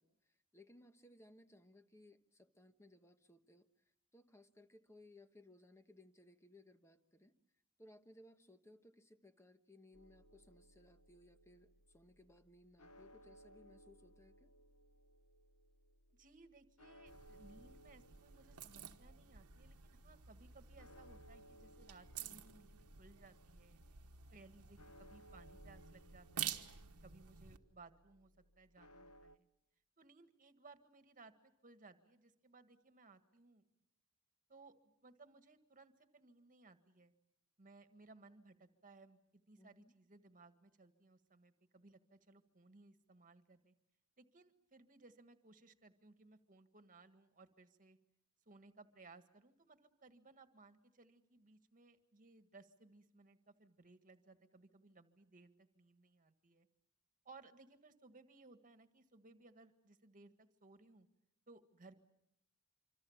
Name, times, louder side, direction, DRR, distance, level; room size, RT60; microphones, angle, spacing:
voice 1, 0.0-3.7 4.1-7.3 7.8-14.5 39.6-39.9, left 1 dB, 15° left, 9 dB, 1.2 m, -63 dB
sound 1, 9.9-29.4, equal, 75° left, 1.0 m, -64 dB
voice 2, 16.1-23.8 24.3-26.7 27.0-29.5 30.0-33.6 34.5-37.1 37.6-43.7 44.2-48.0 48.4-56.7 57.2-61.1 61.5-61.9, right 3 dB, 35° right, 8 dB, 1.7 m, -63 dB
sound 2, 17.1-27.6, right 10 dB, 90° right, 1.4 m, -50 dB
26.0 x 26.0 x 7.3 m, 0.79 s
head